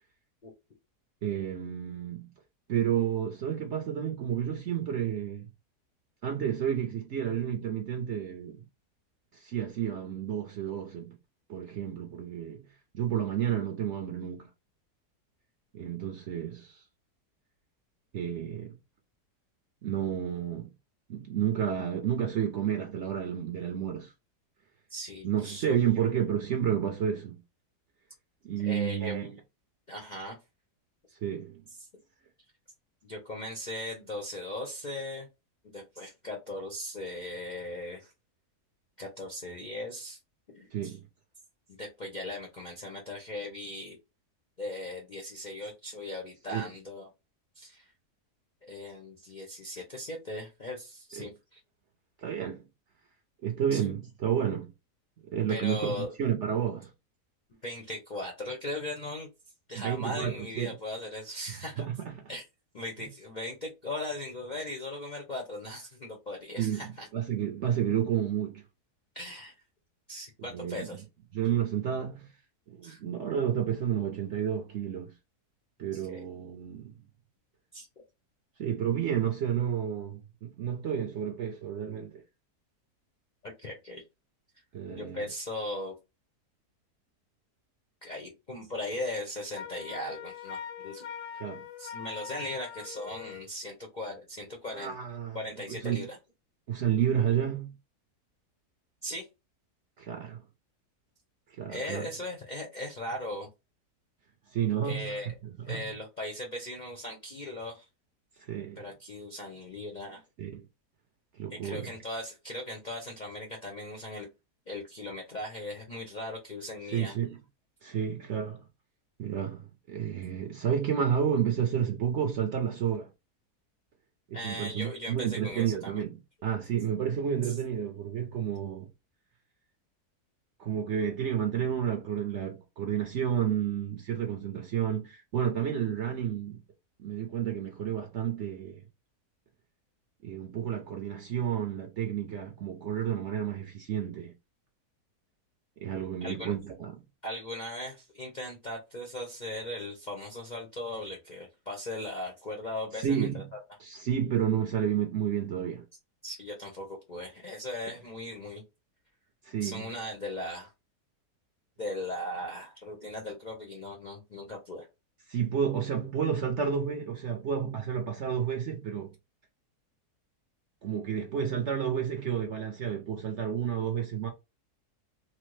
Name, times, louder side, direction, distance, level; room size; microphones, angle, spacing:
voice 1, 1.2-2.3 2.7-5.4 6.2-8.6 9.3-11.2 11.5-12.7 12.9-14.5 15.7-16.8 18.1-18.7 19.8-20.7 21.1-24.1 25.2-27.4 28.4-29.3 31.2-31.6 40.7-41.0 46.5-46.6 51.2-51.3 52.2-52.6 53.4-54.7 55.3-56.9 59.8-60.7 61.8-62.1 66.6-68.6 70.5-71.0 71.3-72.3 72.7-75.1 75.8-76.9 78.6-82.2 84.7-85.3 91.4-91.6 94.7-95.4 95.7-96.1 96.7-97.7 100.0-100.4 101.6-102.1 104.5-105.9 108.5-108.8 110.4-110.6 111.4-111.9 116.9-117.4 117.8-118.6 119.2-123.1 124.3-128.9 130.6-136.6 137.0-138.8 140.2-144.3 145.8-146.9 153.0-153.4 153.8-155.8 159.4-159.8 165.3-169.1 170.8-174.3, right 9 dB, 60° right, 0.8 m, -31 dB
voice 2, 24.9-25.8 28.6-29.2 29.9-30.4 31.8-31.9 33.0-35.3 35.7-38.1 39.0-40.2 40.5-41.0 41.7-44.0 44.6-47.1 47.6-47.9 48.6-51.6 53.7-53.9 55.5-56.1 57.6-59.3 59.7-61.9 62.3-62.4 62.7-67.1 69.1-69.5 70.1-71.0 72.8-73.0 75.9-76.3 77.7-77.9 83.4-84.0 84.9-85.9 88.0-91.1 91.8-95.0 95.3-96.2 99.0-99.3 101.7-103.5 104.8-105.3 105.6-107.9 108.8-110.2 111.5-114.3 114.7-117.2 124.3-126.0 127.4-127.6 146.2-146.6 147.2-153.4 156.2-158.6 159.6-160.7 161.8-164.9, left 1 dB, 45° left, 0.6 m, -38 dB
Wind instrument woodwind instrument, 89.5-93.5, left 8 dB, 85° left, 1.2 m, -42 dB
3.2 x 2.1 x 3.1 m
omnidirectional pair, 1.7 m